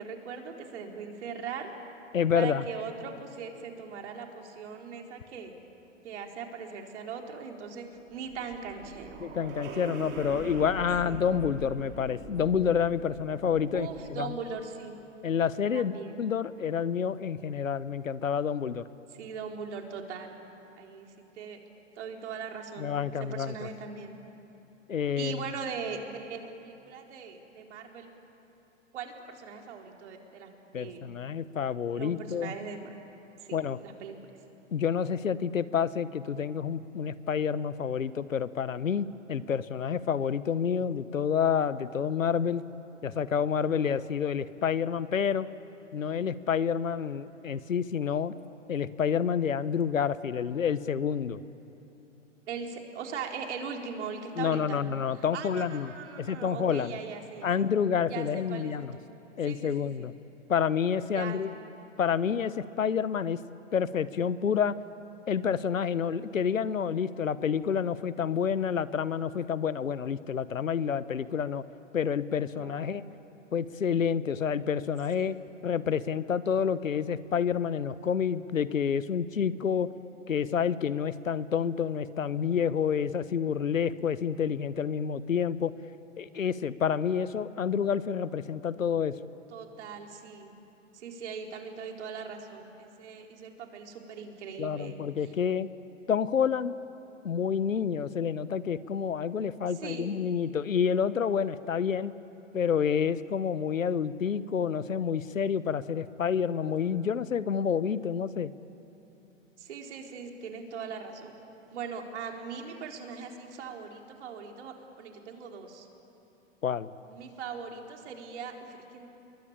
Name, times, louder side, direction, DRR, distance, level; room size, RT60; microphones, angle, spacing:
voice 1, 0.0-1.7 2.3-5.5 6.0-9.2 11.0-11.2 13.7-15.0 15.7-16.2 19.1-20.4 20.8-21.6 22.0-22.9 23.2-24.1 25.2-28.1 28.9-31.0 31.9-32.9 33.4-34.1 52.5-54.8 55.3-57.7 58.0-59.1 59.4-59.7 60.0-60.1 61.1-61.4 72.4-73.0 75.2-75.3 89.5-90.5 90.9-95.0 99.7-100.2 109.6-111.3 111.7-115.9 117.1-119.1, right 6 dB, 60° right, 2 dB, 4.1 m, -40 dB
voice 2, 2.1-2.6 9.2-14.4 15.2-18.8 22.8-23.7 24.9-25.4 30.7-32.5 33.5-33.8 34.7-42.6 43.0-45.5 45.9-48.3 48.7-51.4 54.4-55.9 56.2-57.0 57.4-59.0 59.4-60.1 60.5-61.5 62.0-63.4 63.7-64.8 65.3-71.6 71.9-73.0 73.5-75.3 75.6-79.9 80.3-85.7 86.2-89.1 94.6-95.7 96.1-96.7 97.2-102.1 102.5-108.5 116.6-116.9, left 7 dB, 85° left, 16 dB, 1.1 m, -28 dB
sound 1, 7.9-14.4, right 4 dB, 30° right, 3.6 m, -43 dB
28.5 x 22.5 x 8.7 m, 3.0 s
hypercardioid pair, 115°, 38 cm